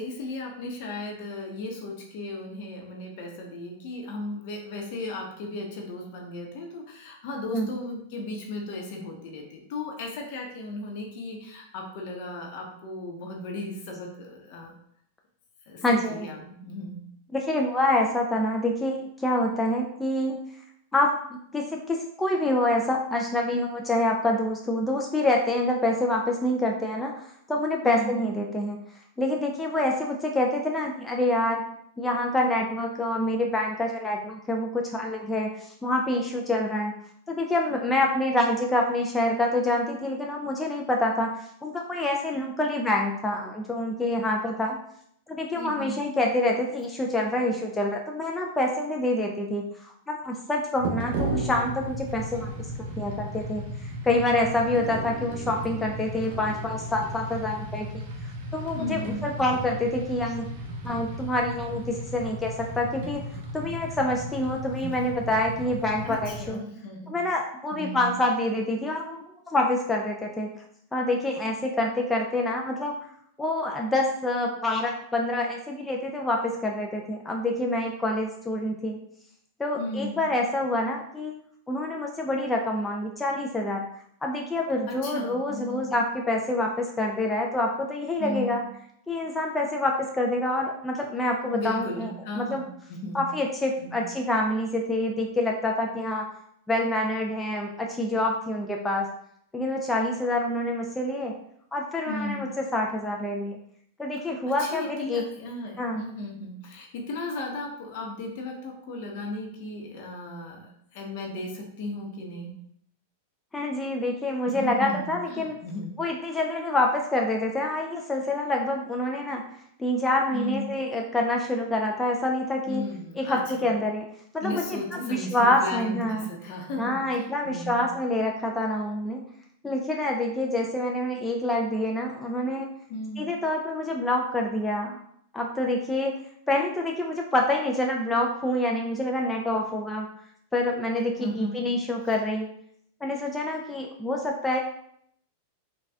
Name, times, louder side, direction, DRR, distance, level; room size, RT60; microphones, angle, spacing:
voice 1, 0.0-14.7 15.7-17.0 27.8-28.2 45.6-46.0 58.7-59.2 66.0-67.2 67.7-68.1 79.8-80.2 84.9-85.9 88.2-88.6 91.5-93.2 93.8-94.0 102.1-102.5 104.1-112.5 114.5-116.0 120.3-120.7 122.7-123.7 124.4-127.8 132.9-133.3 140.9-141.6, left 2 dB, 55° left, 1 dB, 0.8 m, -36 dB
voice 2, 15.8-16.3 17.3-20.4 20.9-21.1 21.5-28.8 29.2-31.6 32.0-36.9 37.3-44.8 45.3-52.5 53.0-58.1 58.5-60.5 60.8-63.2 63.5-66.6 67.1-70.5 70.9-73.0 73.4-79.0 79.6-81.3 81.7-83.8 84.2-88.6 89.1-92.1 92.4-92.6 93.1-96.2 96.7-99.1 99.5-101.3 101.7-103.6 104.0-105.2 105.8-106.0 113.5-115.6 116.0-119.4 119.8-122.8 123.1-124.0 124.3-126.3 126.8-129.2 129.6-132.7 133.2-135.0 135.3-136.2 136.5-140.1 140.5-142.5 143.0-144.6, left 1 dB, 10° left, 0 dB, 0.3 m, -27 dB
sound 1, 50.8-66.5, right 1 dB, 60° right, 0.7 m, -35 dB
4.1 x 2.2 x 2.3 m, 0.68 s
hypercardioid pair, 135°, 0 cm